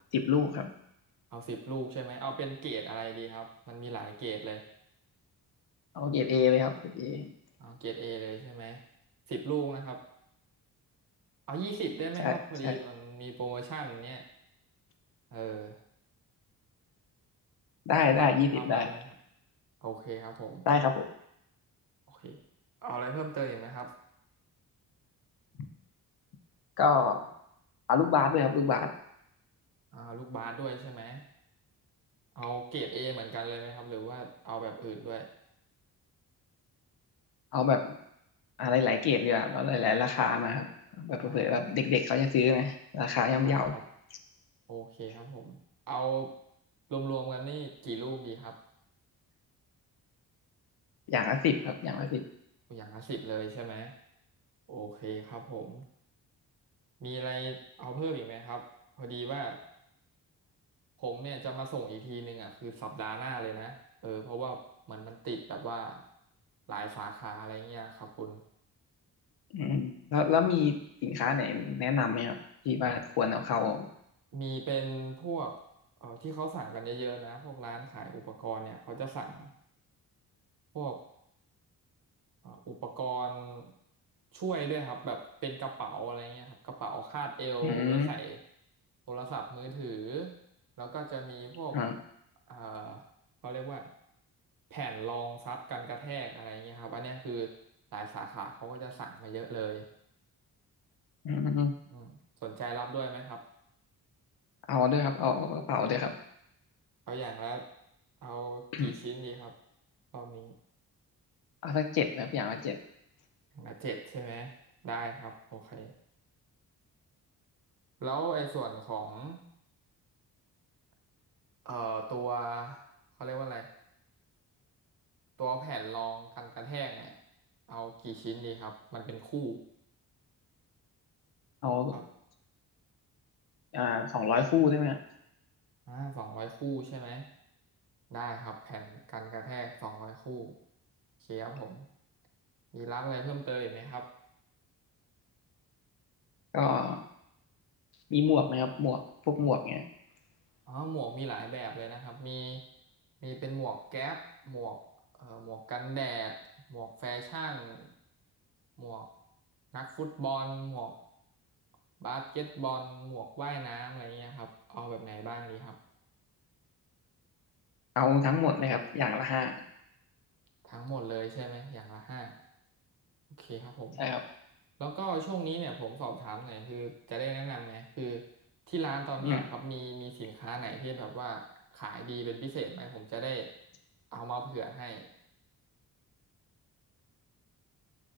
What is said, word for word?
สิบลูกครับเอาสิบลูกใช่ไหมเอาเป็นเกรดอะไรดีครับมันมีหลายเกรดเลยเอาเกรด A เลยครับเกรด A เอาเกรด A เลยใช่ไหมสิบลูกนะครับเอายี่สิบได้ไหมครับพอดีมันมีโปรโมชั่นเนี้ยเออได้ได้ยี่สิบได้โอเคครับผมได้ครับผมโอเคเอาอะไรเพิ่มเติมอีกไหมครับก็เอาลูกบาสด้วยครับลูกบาสเอาลูกบาสด้วยใช่ไหมเอาเกรด A เหมือนกันเลยไหมครับหรือว่าเอาแบบอื่นด้วยเอาแบบอะไรหลายเกรดดีกว่าเอาหลายๆราคามาครับแบบเผื่อแบบเด็กๆเขาจะซื้อไหมราคาย่อมเยาโอเคครับผมเอารวมๆกันนี่กี่ลูกดีครับอย่างละสิบครับอย่างละสิบอย่างละสิบเลยใช่ไหมโอเคครับผมมีอะไรเอาเพิ่มอีกไหมครับพอดีว่าผมเนี่ยจะมาส่งอีกทีนึงอ่ะคือสัปดาห์หน้าเลยนะเออเพราะว่ามันมันติดแบบว่าหลายสาขาอะไรเงี้ยครับคุณอืมแล้วแล้วมีสินค้าไหนแนะนำไหมครับที่ว่าควรเอาเข้ามีเป็นพวกเอ่อที่เขาสั่งกันเยอะๆนะพวกร้านขายอุปกรณ์เนี่ยเขาจะสั่งพวกอุปกรณ์ช่วยด้วยครับแบบเป็นกระเป๋าอะไรเงี้ยครับกระเป๋าคาดเอวแล้วใส่โทรศัพท์มือถือแล้วก็จะมีพวกเอ่อเขาเรียกว่าแผ่นรองซับกันกระแทกอะไรเงี้ยครับอันนี้คือหลายสาขาเขาก็จะสั่งมาเยอะเลยสนใจรับด้วยไหมครับเอาด้วยครับเอากระเป๋าด้วยครับเอาอย่างละเอากี่ชิ้นดีครับตอนนี้เอาสักเจ็ดครับอย่างละเจ็ดอย่างละเจ็ดใช่ไหมได้ครับโอเคแล้วไอ้ส่วนของเอ่อตัวเขาเรียกว่าอะไรตัวแผ่นรองกันกระแทกเนี่ยเอากี่ชิ้นดีครับมันเป็นคู่เอาอ่าสองร้อยคู่ได้ไหมอ่าสองร้อยคู่ใช่ไหมได้ครับแผ่นกันกระแทกสองร้อยคู่โอเคครับผมมีร้านอะไรเพิ่มเติมอีกไหมครับก็มีหมวกไหมครับหมวกพวกหมวกเนี่ยอ๋อหมวกมีหลายแบบเลยนะครับมีมีเป็นหมวกแก๊ปหมวกเอ่อหมวกกันแดดหมวกแฟชั่นหมวกนักฟุตบอลหมวกบาสเกตบอลหมวกว่ายน้ำอะไรเงี้ยครับเอาแบบไหนบ้างดีครับเอาทั้งหมดเลยครับอย่างละห้าทั้งหมดเลยใช่ไหมอย่างละห้าโอเคครับผมใช่ครับแล้วก็ช่วงนี้เนี่ยผมสอบถามหน่อยคือจะได้แนะนำไงคือที่ร้านตอนนี้ครับมีมีสินค้าไหนที่แบบว่าขายดีเป็นพิเศษไหมผมจะได้เอามาเผื่อให้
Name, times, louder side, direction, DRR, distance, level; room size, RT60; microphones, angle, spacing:
voice 1, 0.1-0.7 5.9-7.3 12.2-12.3 12.6-12.8 17.9-18.9 20.7-21.0 26.8-27.3 27.9-28.9 37.5-37.9 38.6-40.7 41.0-43.7 51.1-52.2 69.5-72.4 72.6-73.9 87.6-88.1 91.7-92.0 101.2-101.7 104.7-106.1 108.7-108.9 111.6-112.8 131.6-132.0 133.7-135.0 146.5-147.0 148.1-149.0 149.3-149.8 168.0-169.5 174.0-174.2 179.2-179.4, left 6 dB, 65° left, 6 dB, 0.6 m, -27 dB
voice 2, 1.3-4.6 7.6-8.8 9.3-10.0 11.5-14.2 15.3-15.8 18.1-19.1 19.8-20.7 22.1-22.4 22.8-23.9 29.9-31.2 32.4-35.3 41.2-41.6 43.4-43.8 44.7-45.6 45.9-46.3 46.9-48.5 52.7-53.9 54.7-55.8 57.0-58.6 59.0-59.6 61.0-64.6 64.9-66.0 66.7-68.4 74.3-75.5 76.0-79.5 80.7-81.0 82.4-83.7 84.3-88.4 89.1-90.4 90.8-91.8 92.5-93.0 93.4-93.9 94.7-97.5 97.9-99.9 101.9-103.4 107.1-107.7 108.2-109.5 110.1-110.5 113.5-114.5 114.8-115.9 118.0-119.4 121.6-122.9 123.2-123.7 125.4-127.2 127.7-129.6 131.9-132.0 135.9-137.3 138.1-140.5 141.3-141.9 142.7-144.1 150.7-152.6 153.2-154.8 155.2-156.4 156.7-157.9 158.8-159.1 159.7-160.9 162.0-165.7 170.6-172.3 173.4-174.0 174.8-178.2 178.7-181.4 181.7-183.5 184.1-185.1, right 5 dB, 55° right, 3 dB, 0.8 m, -38 dB
6.1 x 3.1 x 2.5 m, 0.74 s
cardioid pair, 55°, 40 cm